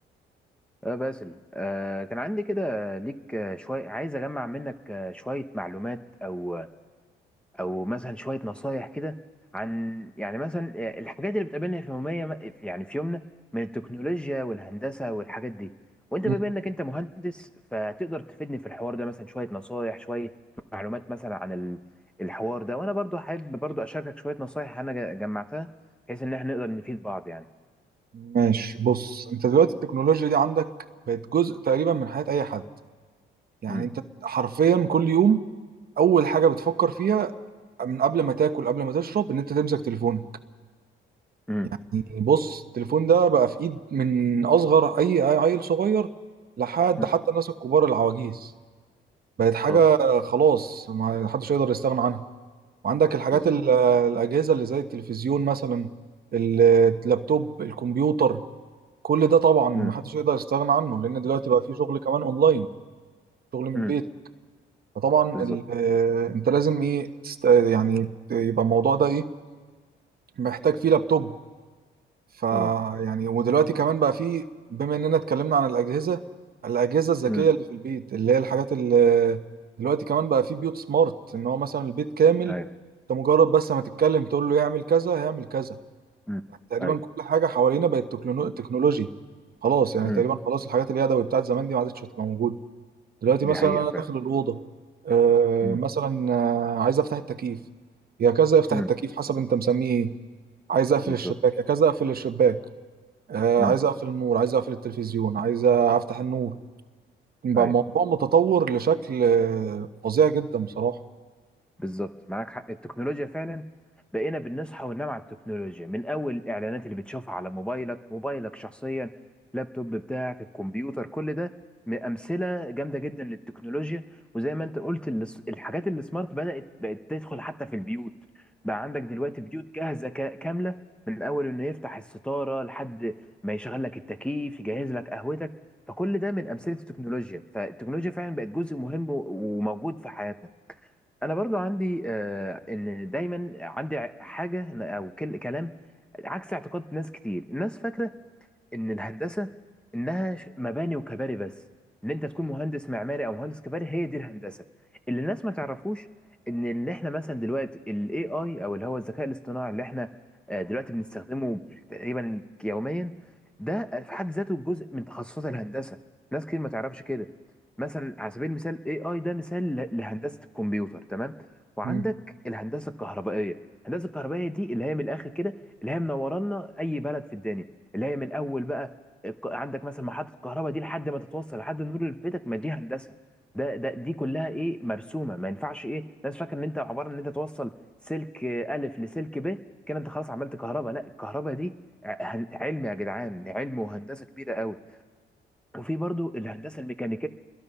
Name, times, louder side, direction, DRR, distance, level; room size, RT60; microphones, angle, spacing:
voice 1, 0.8-6.7 7.5-9.2 9.5-13.2 13.5-15.7 16.1-20.3 20.7-21.8 22.2-25.7 26.1-27.4 33.7-33.9 41.5-41.7 47.0-47.1 49.7-49.8 53.3-53.4 59.7-59.9 63.7-63.9 65.3-65.6 72.5-72.7 77.3-77.5 82.5-82.6 86.3-86.4 86.8-87.0 90.0-90.2 93.4-94.1 95.6-95.8 98.7-98.9 101.1-101.3 103.6-103.7 107.5-107.7 111.8-113.6 114.1-119.1 119.5-121.5 121.9-124.0 124.3-128.1 128.6-130.8 131.1-133.1 133.4-135.5 135.9-140.3 141.2-145.7 146.2-148.1 148.7-149.5 149.9-151.5 152.0-154.6 155.1-156.1 156.5-160.1 160.5-163.1 163.6-166.0 166.3-167.3 167.8-171.3 171.8-172.1 172.4-173.6 173.8-175.5 175.8-177.6 177.9-178.9 179.2-183.1 183.5-187.7 188.0-189.6 189.9-191.7 192.0-194.8 195.7-197.3, equal, 5° left, 9 dB, 1.0 m, -32 dB
voice 2, 28.1-30.7 31.1-32.6 33.6-33.9 34.2-35.5 36.0-37.3 37.8-40.2 41.9-46.1 46.6-48.5 49.4-52.2 52.8-55.9 56.3-58.4 59.0-62.7 63.5-64.0 64.9-69.3 70.4-71.3 72.4-76.2 76.6-79.4 79.8-82.6 83.1-85.8 86.7-89.1 89.6-92.6 93.2-94.6 95.0-97.6 98.2-100.1 100.7-102.6 103.3-106.5 107.4-111.0 171.8-172.0, right 7 dB, 50° right, 9 dB, 1.1 m, -23 dB
29.0 x 22.0 x 5.7 m, 1.4 s
cardioid pair, 90°, 20 cm